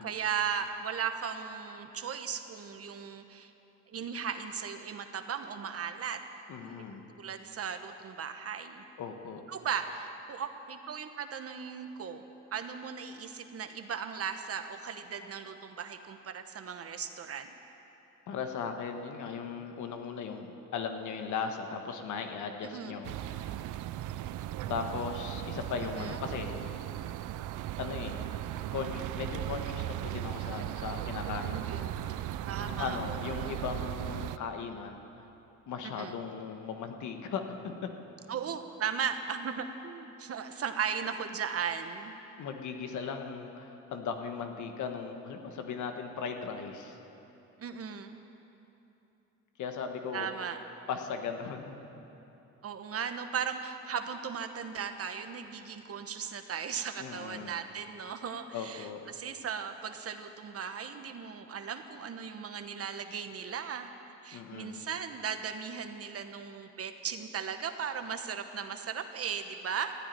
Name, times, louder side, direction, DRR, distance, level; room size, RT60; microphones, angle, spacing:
voice 1, 0.0-3.5 3.9-6.2 6.6-6.9 7.2-8.8 9.5-12.2 12.5-17.5 22.7-23.0 25.8-26.2 31.5-31.9 32.5-33.6 35.8-36.2 38.3-42.1 47.6-48.2 50.1-50.6 52.6-69.9, right 7 dB, 50° right, 8 dB, 1.2 m, -37 dB
voice 2, 6.5-7.0 9.0-9.4 18.3-23.6 24.7-26.8 27.8-28.2 28.7-32.3 32.6-35.0 35.7-37.9 42.4-47.0 49.6-50.3 50.9-51.7 57.0-57.6 58.5-59.0 64.3-64.8, left 6 dB, 75° left, 5 dB, 1.5 m, -38 dB
sound 1, 23.0-34.4, right 13 dB, 80° right, 0.5 m, -37 dB
15.0 x 9.5 x 10.0 m, 3.0 s
cardioid pair, 90°, 30 cm